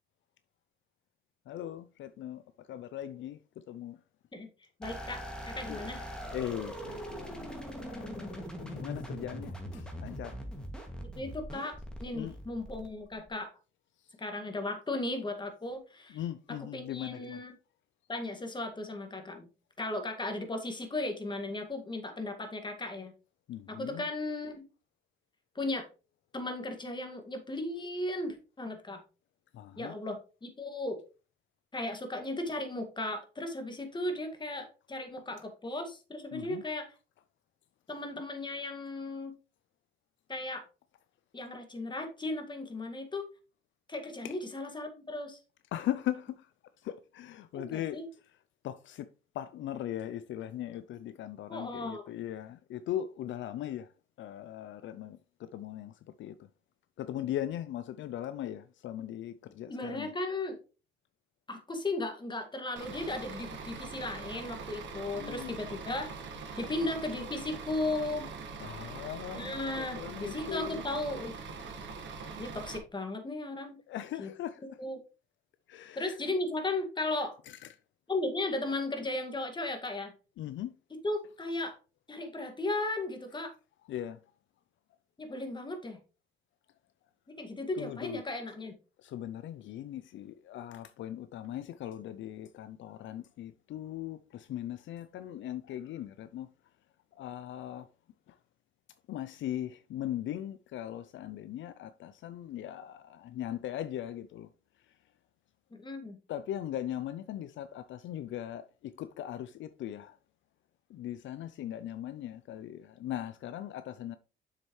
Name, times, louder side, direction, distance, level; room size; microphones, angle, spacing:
voice 1, 1.5-4.0 5.7-5.9 6.3-10.4 12.1-12.3 16.1-17.4 23.5-24.1 29.5-30.0 36.3-36.6 44.2-44.4 45.7-46.5 46.8-48.0 48.6-49.1 49.3-53.9 54.2-56.3 57.0-60.1 65.2-65.6 68.6-70.8 73.9-74.6 75.7-76.2 77.5-77.6 80.4-80.7 83.9-84.2 87.8-88.2 89.0-96.5 97.2-97.9 98.3-98.4 99.1-104.5 106.3-110.2 110.9-114.2, left 11 dB, 70° left, 0.5 m, -39 dB
voice 2, 4.8-6.0 11.0-13.5 14.2-16.2 16.7-17.5 18.1-19.5 19.8-23.1 23.7-24.7 25.6-25.9 26.3-29.0 29.8-31.0 31.7-36.9 37.9-39.4 40.3-40.6 41.3-43.3 43.9-45.4 47.5-48.1 51.5-52.1 59.7-60.6 61.5-66.1 66.6-68.3 69.3-71.4 72.4-73.8 74.2-74.3 74.8-75.0 75.9-77.4 78.1-80.1 80.9-81.8 82.1-83.5 85.2-86.0 87.4-88.8 105.7-106.2, left 2 dB, 25° left, 2.0 m, -36 dB
sound 1, 4.8-13.3, equal, 5° left, 2.2 m, -41 dB
Bus / Idling, 62.8-72.8, right 4 dB, 70° right, 1.7 m, -43 dB
7.3 x 6.6 x 3.2 m
cardioid pair, 90°, 20 cm